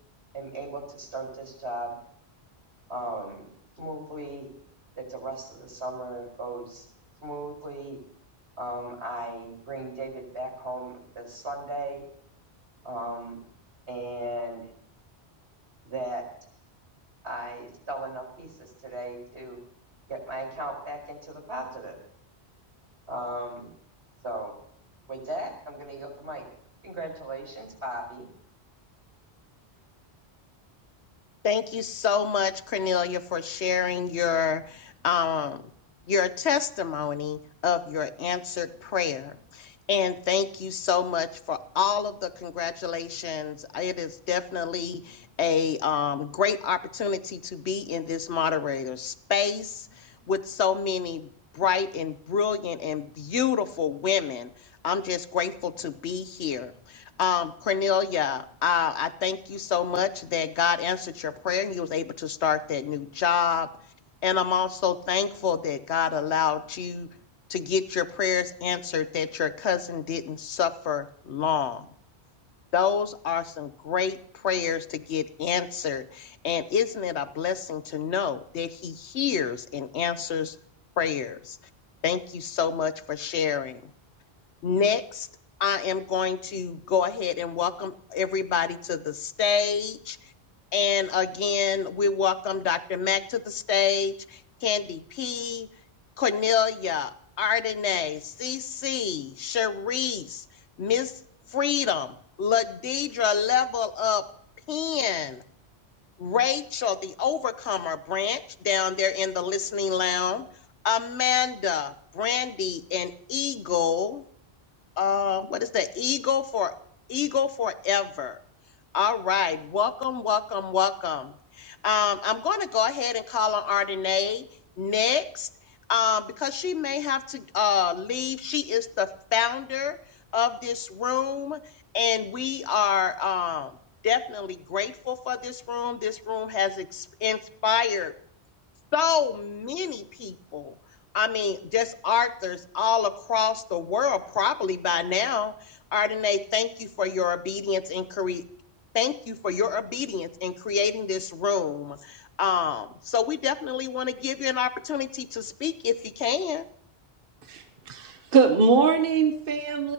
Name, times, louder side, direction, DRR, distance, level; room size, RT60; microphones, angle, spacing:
voice 1, 0.3-1.9 2.9-3.5 3.8-4.5 5.0-6.8 7.2-8.0 8.6-12.0 12.8-13.4 13.9-14.7 15.8-16.2 17.2-19.6 20.1-22.0 23.1-23.7 24.2-24.5 25.1-26.5 26.8-28.3, right 1 dB, 80° right, 1 dB, 5.1 m, -36 dB
voice 2, 31.4-35.7 36.1-49.9 50.3-51.3 51.5-54.5 54.8-63.7 64.2-67.1 67.5-71.9 72.7-74.2 74.4-80.5 81.0-81.6 82.0-83.8 84.6-85.3 85.6-90.2 90.7-95.7 96.2-100.4 100.8-101.1 101.5-104.2 104.7-105.4 106.2-110.5 110.8-114.2 115.0-116.7 117.1-118.4 118.9-124.5 124.8-125.5 125.9-130.0 130.3-131.6 131.9-133.7 134.0-138.1 138.9-140.7 141.1-148.4 148.9-156.6, left 7 dB, 90° left, 13 dB, 1.1 m, -27 dB
voice 3, 157.4-159.9, right 5 dB, 55° right, 7 dB, 1.1 m, -22 dB
29.5 x 11.0 x 2.9 m, 0.67 s
omnidirectional pair, 1.1 m